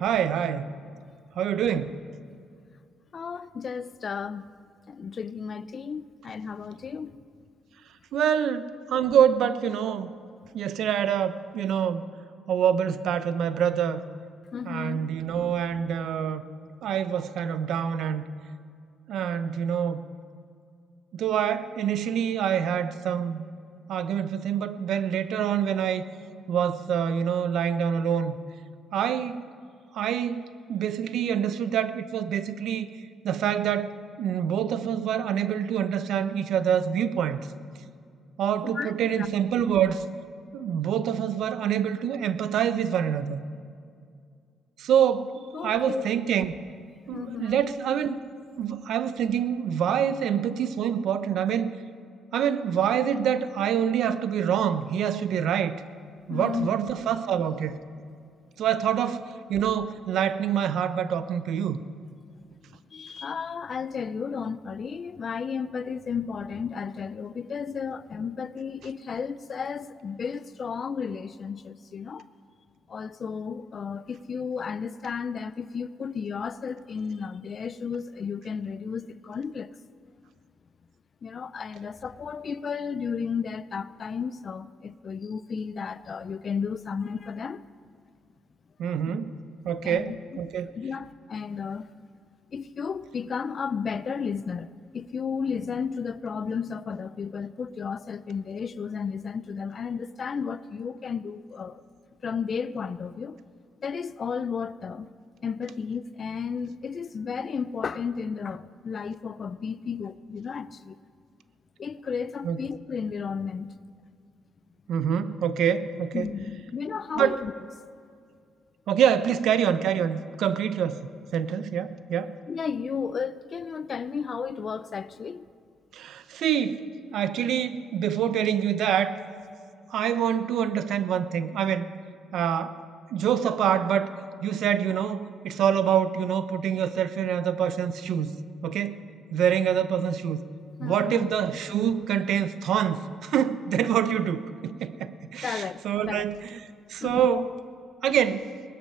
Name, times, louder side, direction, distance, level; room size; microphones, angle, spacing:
voice 1, 0.0-0.7 1.4-2.0 8.1-8.6 8.9-10.1 10.5-12.0 12.5-14.0 14.6-16.4 16.8-18.2 19.1-20.0 21.1-23.4 23.9-26.0 26.5-28.4 28.9-29.4 29.9-32.9 33.2-37.5 38.4-40.0 40.5-43.4 44.8-46.5 47.1-48.2 48.6-51.7 52.3-55.7 56.3-57.8 58.6-61.8 88.8-89.4 89.6-90.7 112.4-112.6 114.9-116.3 117.2-117.4 118.9-121.0 121.3-122.4 125.9-126.8 127.1-129.2 129.9-131.9 132.3-132.8 133.1-134.1 134.4-138.3 138.6-139.0 139.3-140.4 140.8-146.6 146.9-147.5 148.0-148.5, right 8 dB, 75° right, 0.8 m, -26 dB
voice 2, 3.1-4.4 4.9-7.2 14.5-15.0 38.6-39.3 45.5-46.1 47.1-47.6 56.3-56.9 62.4-62.5 62.9-72.2 72.9-79.8 81.2-87.6 89.8-90.2 90.8-91.9 92.5-101.8 102.2-103.4 103.8-105.1 105.4-111.0 111.8-113.7 116.1-117.5 122.5-125.5 140.8-141.3 145.4-146.2 147.0-147.4, left 6 dB, 45° left, 0.5 m, -33 dB
19.0 x 12.0 x 5.7 m
cardioid pair, 90°, 0 cm